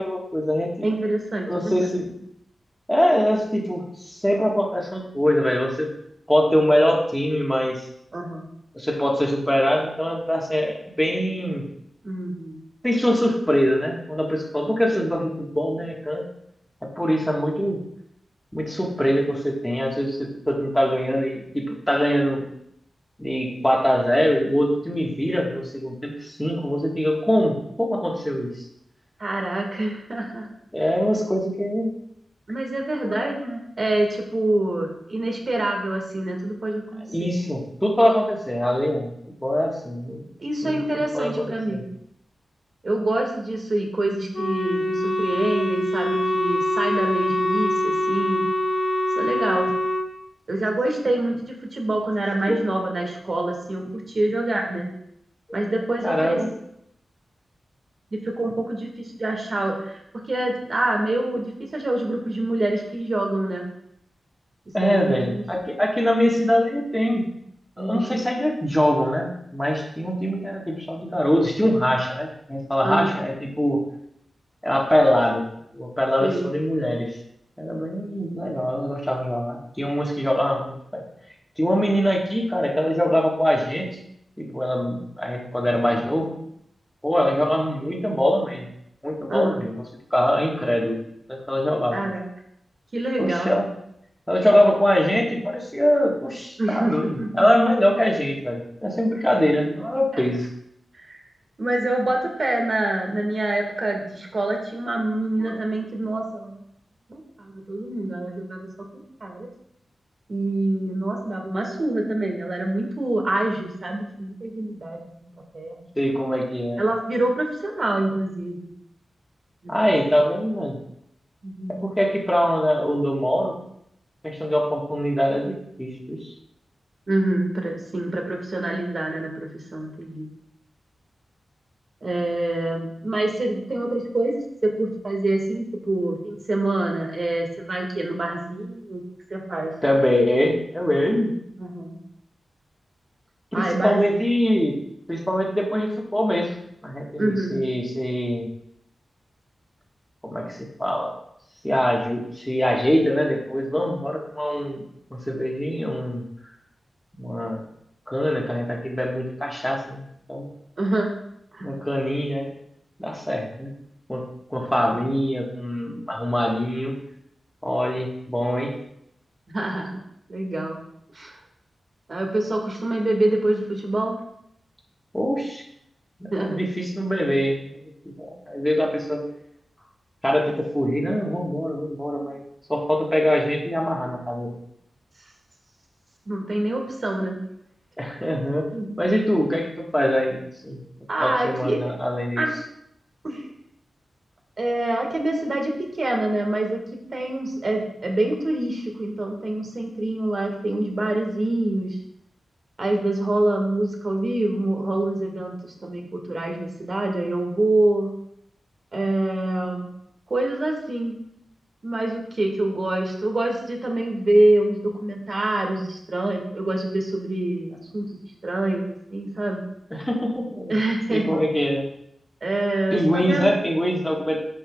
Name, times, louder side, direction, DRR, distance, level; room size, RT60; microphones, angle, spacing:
voice 1, 0.0-0.9 1.5-2.1 2.9-5.9 6.3-7.8 8.7-11.6 12.8-16.3 16.8-17.8 18.5-22.5 23.2-28.6 30.7-31.9 33.0-33.3 37.1-40.2 40.6-40.8 41.1-41.8 52.5-52.6 55.5-55.6 56.0-56.5 64.7-67.3 67.8-73.8 74.6-77.2 77.6-81.0 81.6-84.0 84.4-86.4 87.0-88.7 89.0-89.8 90.1-91.0 91.3-92.0 93.2-93.7 94.3-100.5 105.4-105.5 116.0-116.8 119.7-120.8 121.7-123.5 124.2-126.3 139.8-141.3 143.5-144.8 145.1-146.5 146.8-148.5 150.2-151.1 151.6-154.8 155.1-156.3 157.1-157.6 158.1-160.5 161.6-162.5 163.0-163.7 164.1-167.0 167.6-168.8 175.1-175.6 176.2-177.7 178.0-179.2 180.2-182.4 182.7-184.5 188.0-188.7 189.0-190.8 191.2-192.5 219.9-220.8 221.1-221.9 222.9-224.4, equal, 5° left, 0 dB, 1.4 m, -23 dB
voice 2, 0.8-2.0 8.1-8.5 12.0-12.6 29.2-30.5 30.8-30.9 32.5-37.4 40.4-41.9 42.8-48.4 49.2-49.7 50.5-54.9 55.5-56.4 58.1-60.0 60.3-63.6 64.8-65.4 67.8-68.1 72.8-73.1 76.2-76.5 89.3-89.6 91.9-92.3 92.9-93.5 96.6-97.5 100.1-100.2 100.9-101.2 101.6-106.6 107.1-108.7 109.2-109.5 110.3-116.0 116.8-118.7 119.6-119.7 121.4-121.8 127.1-130.3 132.0-139.0 139.3-139.7 141.6-142.0 143.5-144.2 147.2-147.6 160.8-161.1 161.5-161.7 164.9-165.0 169.5-170.0 170.3-170.8 171.1-171.4 172.1-174.2 176.3-176.6 186.3-187.4 188.7-189.0 191.1-191.8 192.4-192.5 193.2-193.5 194.6-195.7 196.0-196.8 197.1-202.0 202.8-208.1 208.9-209.9 210.3-211.2 211.8-218.1 218.4-219.7 220.7-221.4 222.4-223.5, right 1 dB, 50° right, 1 dB, 1.8 m, -26 dB
Wind instrument woodwind instrument, 44.3-50.1, left 1 dB, 30° left, 0.8 m, -24 dB
11.0 x 5.6 x 2.3 m, 0.75 s
wide cardioid pair, 95°, 0 cm